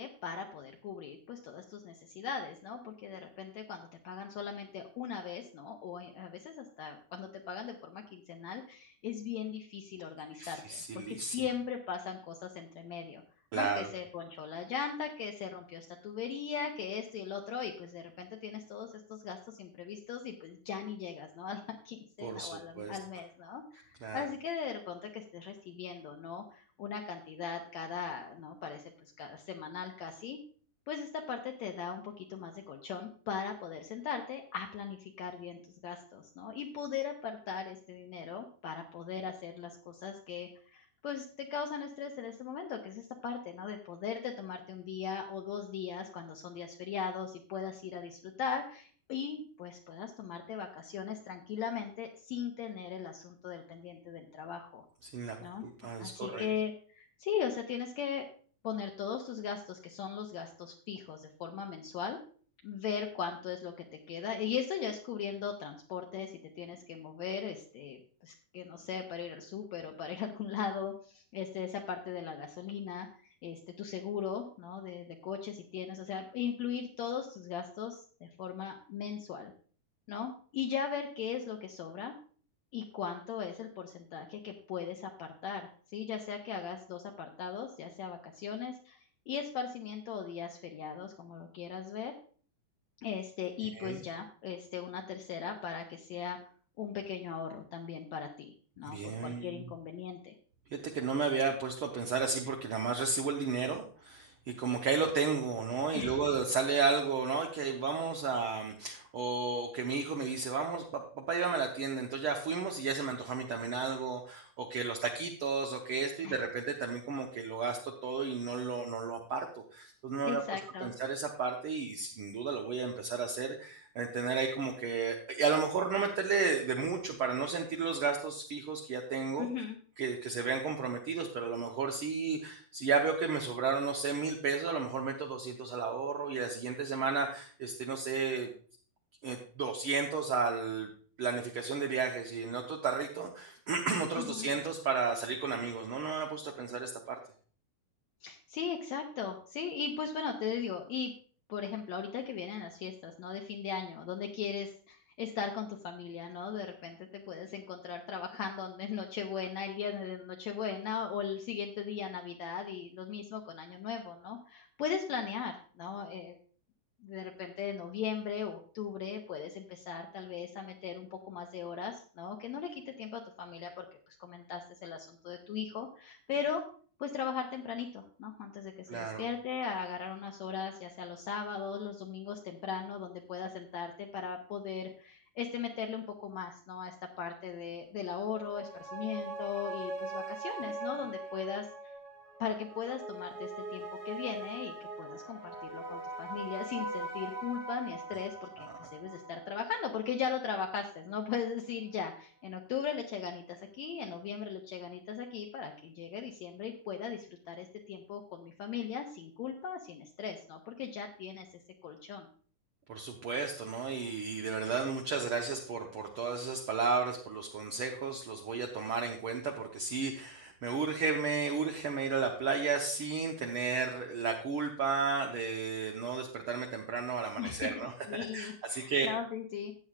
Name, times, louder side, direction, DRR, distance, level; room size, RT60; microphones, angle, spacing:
voice 1, 0.0-13.2 13.5-30.4 30.9-54.9 55.4-55.7 56.0-58.3 58.6-62.2 62.6-73.1 73.4-79.5 80.1-82.1 82.7-89.0 89.3-92.1 93.0-96.4 96.8-100.3 105.9-106.2 116.2-116.4 120.2-120.9 129.4-129.8 144.2-144.5 148.2-151.1 151.5-166.4 167.0-176.6 177.0-191.7 192.4-211.5 211.8-212.3 227.4-229.7, left 7 dB, 75° left, 3 dB, 1.9 m, -39 dB
voice 2, 10.4-11.4 13.5-13.9 22.2-23.0 24.0-24.2 55.0-55.4 55.6-56.5 93.8-94.1 98.8-99.6 100.7-129.5 130.0-138.5 139.2-140.9 141.2-147.2 178.9-179.2 212.9-229.1, right 5 dB, 70° right, 2 dB, 1.3 m, -33 dB
sound 1, 188.2-201.1 201.4-201.5, right 2 dB, 50° right, 0.8 m, -42 dB
14.0 x 8.5 x 2.4 m, 0.43 s
omnidirectional pair, 3.5 m